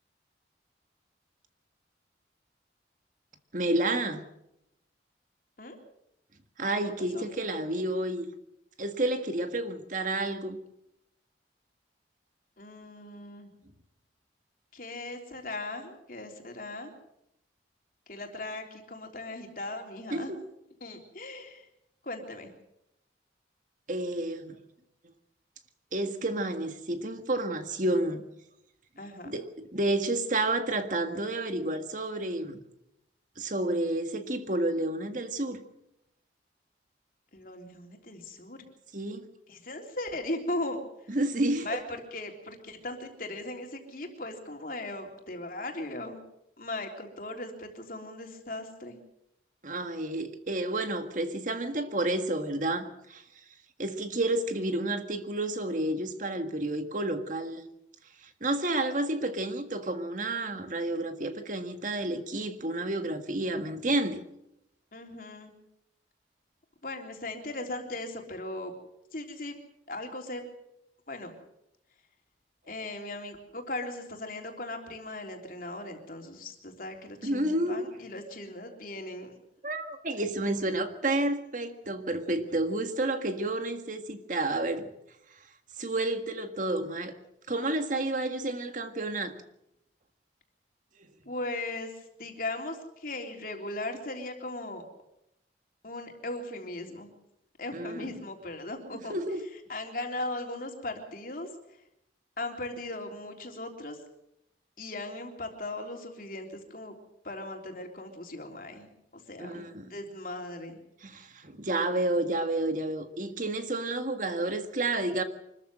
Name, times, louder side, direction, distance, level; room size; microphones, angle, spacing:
voice 1, 3.5-4.2 6.6-8.3 8.8-10.6 20.1-20.4 23.9-24.6 25.9-28.2 29.2-32.6 33.4-35.6 38.9-39.3 41.1-41.8 49.6-53.2 53.8-57.6 58.2-64.2 77.2-77.9 79.6-84.9 85.8-87.1 87.5-89.3 97.7-98.1 99.1-99.4 109.4-109.9 111.0-115.2, right 2 dB, 45° right, 1.7 m, -30 dB
voice 2, 7.0-7.3 12.6-13.5 14.7-16.9 18.1-20.3 20.8-21.7 22.0-22.5 29.0-29.3 37.3-38.6 39.5-40.8 41.6-46.2 46.6-49.0 64.9-65.5 66.8-68.7 69.1-69.5 69.9-70.4 71.1-71.4 72.7-79.3 91.3-94.8 95.8-97.1 97.6-99.2 99.7-101.5 102.4-104.0 104.8-106.9 107.2-110.8, left 2 dB, 50° left, 3.6 m, -38 dB
25.5 x 13.5 x 7.8 m
head